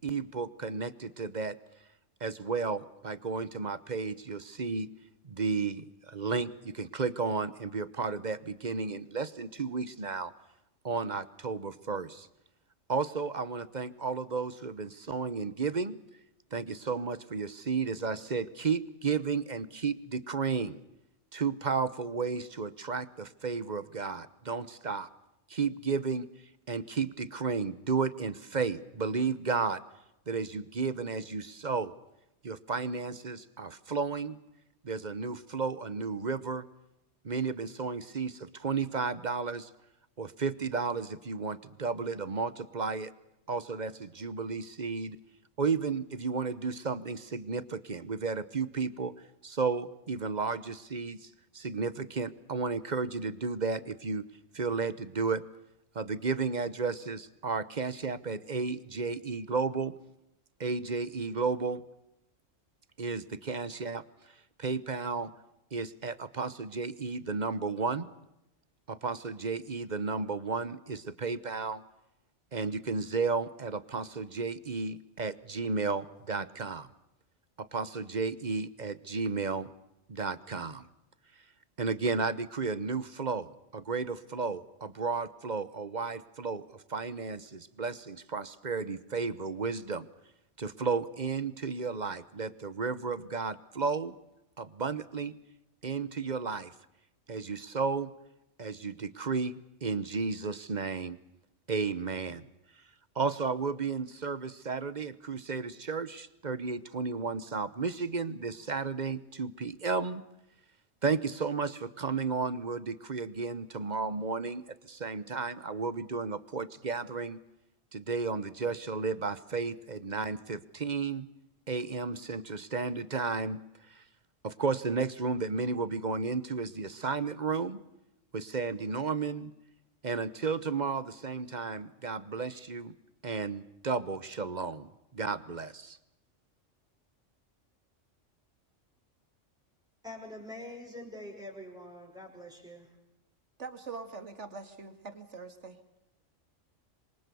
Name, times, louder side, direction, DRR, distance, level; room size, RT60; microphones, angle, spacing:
voice 1, 0.0-1.5 2.2-4.9 5.2-10.3 10.8-12.3 12.9-16.0 16.5-20.8 21.3-25.1 25.5-26.3 26.7-29.8 30.3-31.9 32.4-34.4 34.8-36.6 37.2-39.7 40.2-43.1 43.5-45.2 45.6-49.1 49.4-54.2 54.5-55.4 55.9-59.9 60.6-61.8 63.0-64.0 64.6-65.3 65.7-68.1 68.9-71.8 72.5-76.9 77.6-79.7 80.1-80.9 81.8-90.1 90.6-94.1 94.6-95.3 95.8-96.7 97.3-98.1 98.6-101.2 101.7-102.4 103.1-110.2 111.0-117.4 117.9-121.3 121.7-123.6 123.9-124.0 124.4-127.8 128.3-129.5 130.0-132.9 133.2-136.0, right 4 dB, 40° right, 16 dB, 1.1 m, -33 dB
voice 2, 140.0-142.9, left 1 dB, 5° right, -1 dB, 5.8 m, -45 dB
voice 3, 143.6-145.7, right 4 dB, 65° right, 9 dB, 2.5 m, -43 dB
27.0 x 23.5 x 7.0 m, 0.86 s
omnidirectional pair, 1.3 m